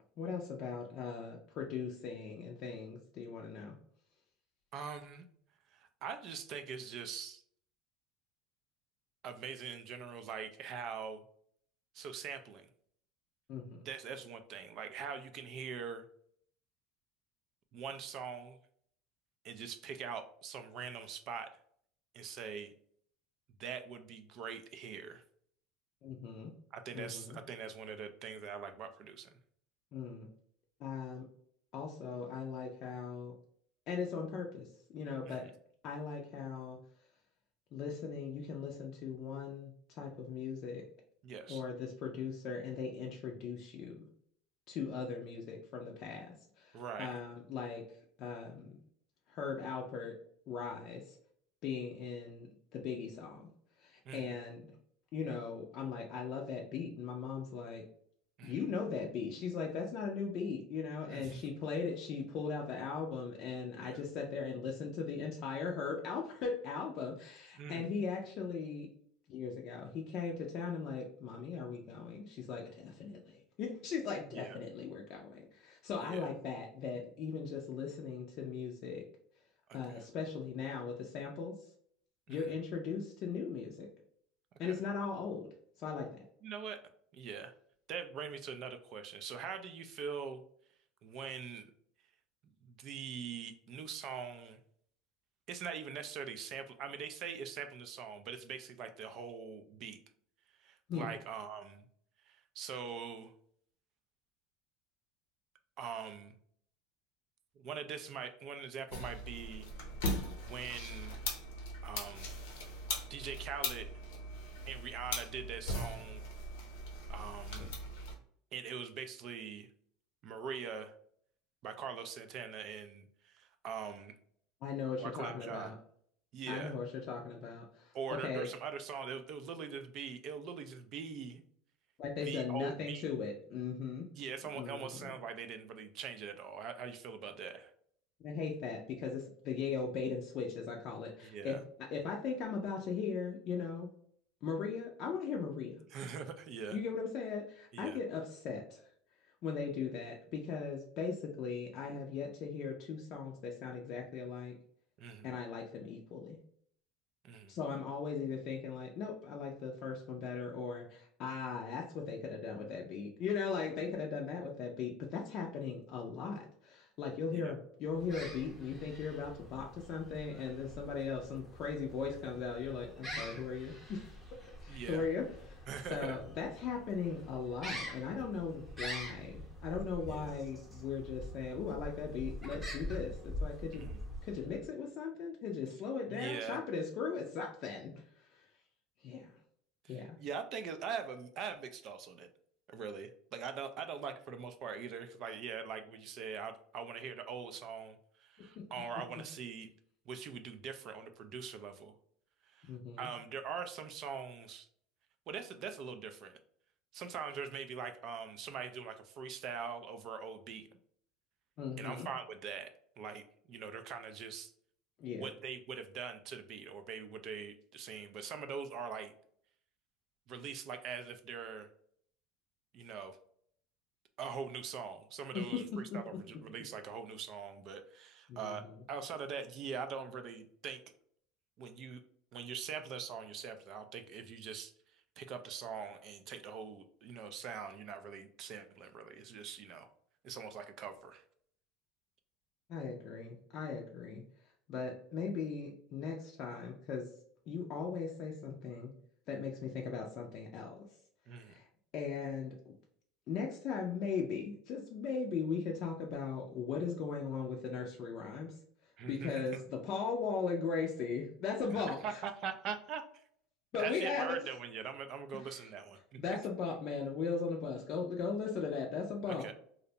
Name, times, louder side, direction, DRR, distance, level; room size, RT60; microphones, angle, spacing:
voice 1, 0.2-3.7 13.5-13.8 26.0-26.5 26.9-27.4 29.9-30.3 30.8-31.3 31.7-33.3 33.9-34.7 34.9-35.5 35.8-36.8 37.7-40.9 41.5-44.1 44.7-47.8 48.2-48.7 49.3-50.1 50.5-51.2 51.6-53.5 53.8-54.7 55.1-57.8 58.4-68.9 69.3-79.0 79.7-81.5 82.3-83.9 84.6-85.5 85.8-86.2 100.9-101.1 124.6-125.7 126.5-128.5 132.0-134.1 134.5-135.1 138.2-141.6 141.9-143.9 144.4-145.8 146.7-148.8 149.4-154.5 155.2-156.4 157.5-174.1 174.6-183.9 184.2-188.5 189.0-189.3 189.9-190.2 198.6-198.7 199.2-199.3 202.6-203.1 211.6-212.1 215.0-215.3 225.3-225.6 225.9-226.0 228.3-228.6 242.7-244.2 244.7-247.1 247.5-248.9 249.3-250.8 251.4-251.7 251.9-252.6 253.3-258.6 259.1-262.2 263.7-264.4 265.4-265.6 266.2-269.5, left 5 dB, 50° left, -1 dB, 0.4 m, -39 dB
voice 2, 4.7-5.3 5.7-7.4 9.2-11.2 11.9-12.7 13.8-16.0 17.7-18.6 19.4-21.5 22.1-22.7 23.6-25.2 26.7-29.3 35.3-35.5 41.2-41.6 46.7-47.2 54.1-54.4 58.4-58.6 61.1-61.4 63.8-64.0 67.6-67.9 74.3-74.6 76.0-76.2 79.7-80.1 82.3-82.5 84.7-84.8 86.4-86.8 87.1-87.5 87.9-90.4 91.0-91.7 92.6-94.6 95.5-100.0 100.6-101.8 102.3-103.3 105.8-106.3 107.6-109.7 110.4-111.2 111.8-112.3 113.1-113.9 114.7-116.2 117.1-117.7 118.5-119.7 120.2-120.9 121.6-124.1 125.0-125.7 126.3-126.7 127.9-131.4 132.2-133.0 134.2-137.7 141.2-141.6 145.9-146.8 147.7-148.0 155.0-155.3 157.2-157.5 167.3-167.5 173.1-173.4 174.7-175.1 175.7-176.2 180.1-180.4 183.7-184.0 186.1-186.6 189.8-192.3 192.7-199.7 200.1-201.9 202.5-204.7 205.3-206.4 206.9-210.7 211.8-212.7 213.0-214.5 215.2-219.1 220.3-221.7 222.7-223.2 224.2-228.6 228.9-230.8 231.6-232.0 232.3-234.7 235.2-239.9 240.2-241.2 251.3-251.5 259.0-259.6 261.7-263.2 263.8-266.2 269.3-269.5, right 6 dB, 50° right, 9 dB, 0.4 m, -43 dB
sound 1, 108.9-118.1, left 1 dB, 90° left, 0.6 m, -40 dB
sound 2, 167.9-184.7, left 1 dB, ahead, 0.8 m, -45 dB
2.5 x 2.0 x 2.7 m, 0.63 s
supercardioid pair, 120°, 0 cm